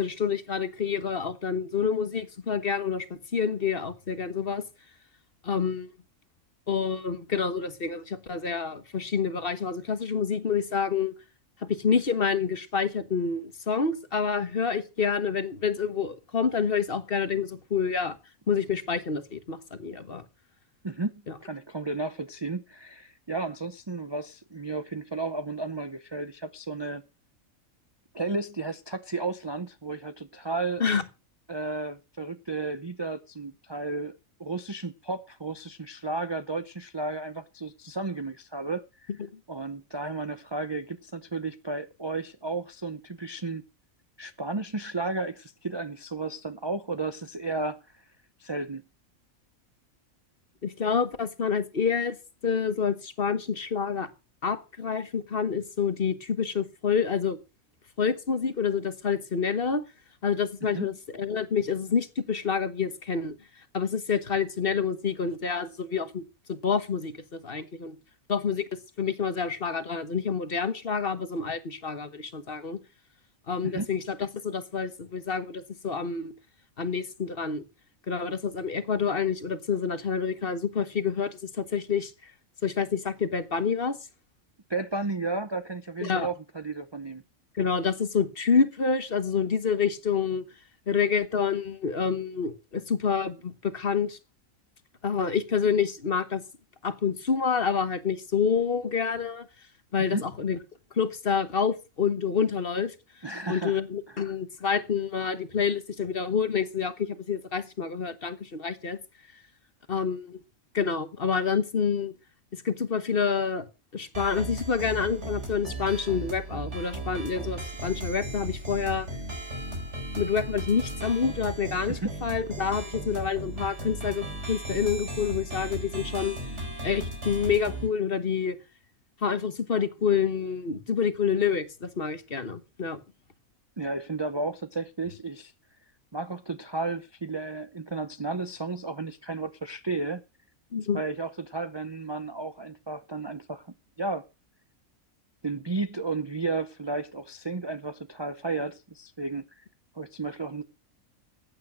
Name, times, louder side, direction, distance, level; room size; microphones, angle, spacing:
voice 1, 0.0-4.6 5.4-5.9 6.7-11.1 11.6-18.2 18.5-20.2 21.3-21.4 30.8-31.0 39.2-39.3 50.6-52.2 52.4-54.1 54.4-57.4 58.0-59.8 60.2-63.4 63.7-68.0 68.3-68.6 69.0-72.8 73.5-76.3 76.8-77.6 78.1-82.3 82.6-84.0 86.0-86.3 87.5-90.4 90.9-94.2 95.0-96.4 96.8-99.5 99.9-100.6 100.9-102.9 103.5-109.0 109.9-110.4 110.7-112.1 112.5-113.7 113.9-119.1 120.1-126.4 126.8-128.6 129.2-133.0 140.7-141.0, left 6 dB, 45° left, 1.3 m, -28 dB
voice 2, 20.8-27.0 28.1-30.8 31.5-34.1 34.4-39.1 39.5-43.6 44.2-47.8 48.4-48.8 60.6-60.9 73.6-73.9 84.7-87.2 100.1-100.3 103.2-103.8 104.1-104.2 121.9-122.1 133.8-135.5 136.1-140.2 140.9-143.7 144.0-144.2 145.4-149.5 149.9-150.6, right 3 dB, 30° right, 0.5 m, -33 dB
sound 1, 114.1-127.9, right 1 dB, 55° right, 4.6 m, -36 dB
14.5 x 9.0 x 6.1 m
omnidirectional pair, 1.5 m